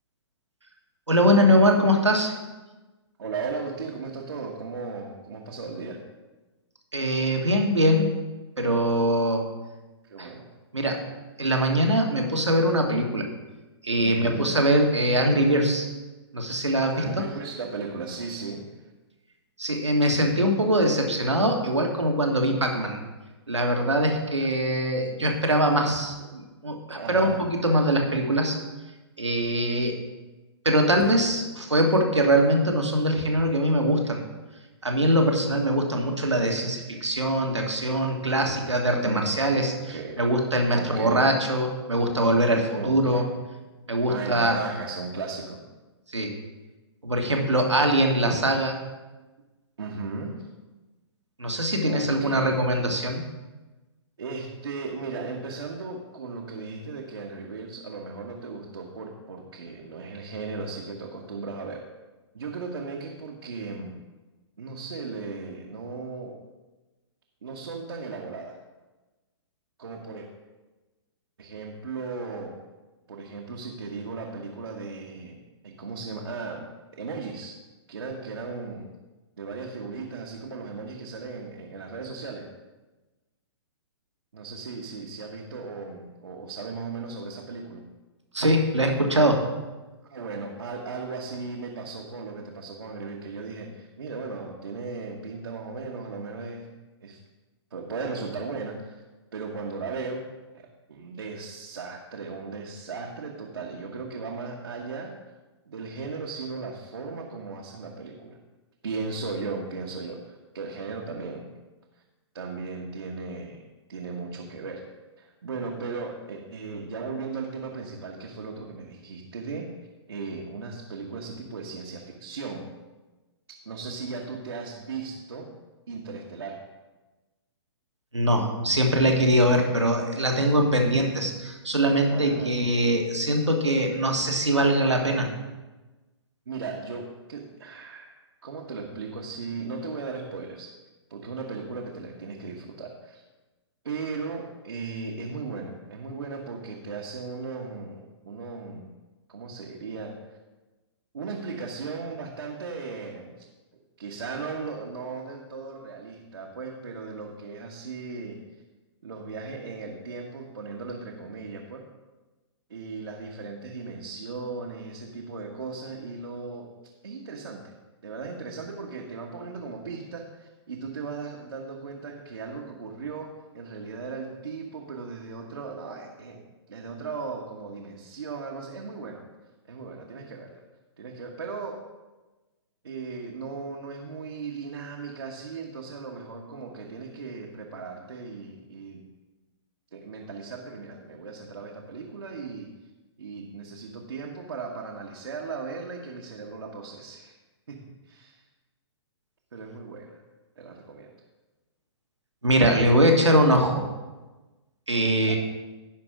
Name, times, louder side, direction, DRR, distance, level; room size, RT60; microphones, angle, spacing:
voice 1, 1.1-2.3 6.9-8.1 8.6-9.4 10.2-10.3 10.7-11.0 11.4-13.3 13.8-15.9 16.3-17.1 19.6-23.0 23.5-28.6 29.2-29.9 30.6-34.2 34.8-39.7 40.2-43.2 43.9-44.5 46.1-46.3 47.0-48.8 51.4-53.2 88.3-89.4 128.1-135.3 202.4-203.8 204.9-205.4, right 1 dB, 85° right, 3 dB, 1.5 m, -22 dB
voice 2, 3.2-6.0 10.0-10.5 14.0-14.5 16.9-18.7 24.4-24.5 26.9-27.4 39.0-39.3 39.6-40.2 40.7-41.3 42.8-43.3 44.1-45.6 49.8-50.4 51.8-52.5 54.2-61.9 62.3-64.0 64.6-66.4 67.4-68.6 69.8-70.3 71.4-72.6 73.1-76.6 76.9-77.6 77.9-78.9 79.4-82.5 84.3-87.8 90.1-96.7 97.0-97.2 97.7-99.0 99.3-100.2 100.5-105.1 105.7-108.4 108.8-111.5 112.3-113.6 113.9-114.8 115.2-119.7 120.1-122.7 123.5-125.5 125.9-126.6 130.4-130.5 132.1-132.5 136.5-138.1 138.4-140.7 141.1-143.2 143.8-148.9 149.3-150.1 151.1-153.5 154.0-158.4 159.0-161.8 162.7-166.7 167.0-167.7 168.0-179.2 179.6-180.6 181.0-181.8 182.8-189.0 189.9-192.7 193.2-197.3 197.7-197.8 198.1-198.4 199.5-200.2 200.6-201.1 205.1-205.4, right 4 dB, 65° right, -1 dB, 1.2 m, -36 dB
10.5 x 5.3 x 4.9 m, 1.2 s
figure-of-eight pair, 120°, 15 cm